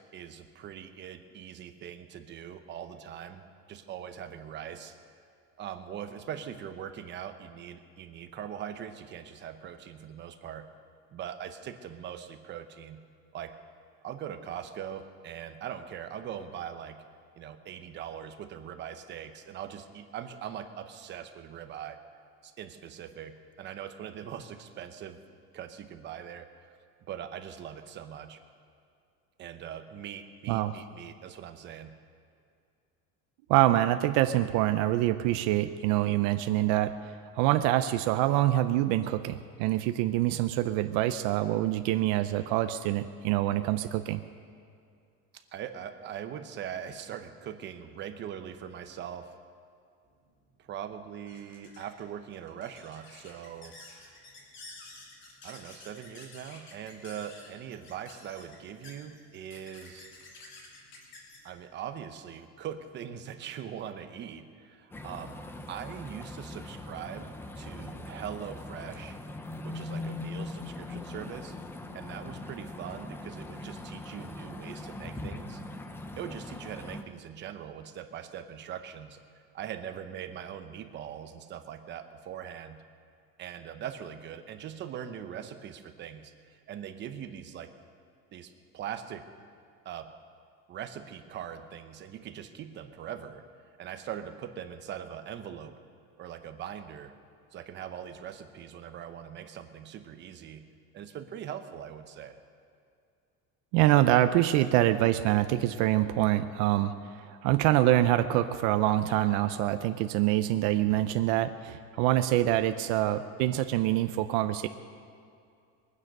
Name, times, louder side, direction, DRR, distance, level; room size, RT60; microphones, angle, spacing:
voice 1, 0.0-5.0 5.6-10.7 11.1-13.0 13.3-13.6 14.0-17.0 17.3-22.0 22.4-25.2 25.5-26.8 27.1-28.4 29.4-32.0 45.3-49.4 50.6-53.8 55.4-60.1 61.4-65.4 65.7-69.2 69.6-71.6 71.9-75.6 76.2-79.2 79.5-82.8 83.4-87.7 88.3-89.2 89.8-90.1 90.7-93.4 93.8-95.8 96.2-97.1 97.5-100.7 100.9-102.4, right 9 dB, 35° right, 8 dB, 0.9 m, -41 dB
voice 2, 33.5-36.9 37.3-44.2 103.7-114.7, right 14 dB, 75° right, 9 dB, 0.7 m, -25 dB
sound 1, 50.1-63.0, left 2 dB, 35° left, 2.9 m, -52 dB
sound 2, 64.9-77.0, left 2 dB, 5° left, 0.5 m, -41 dB
22.0 x 9.8 x 6.7 m, 2.4 s
cardioid pair, 170°, 32 cm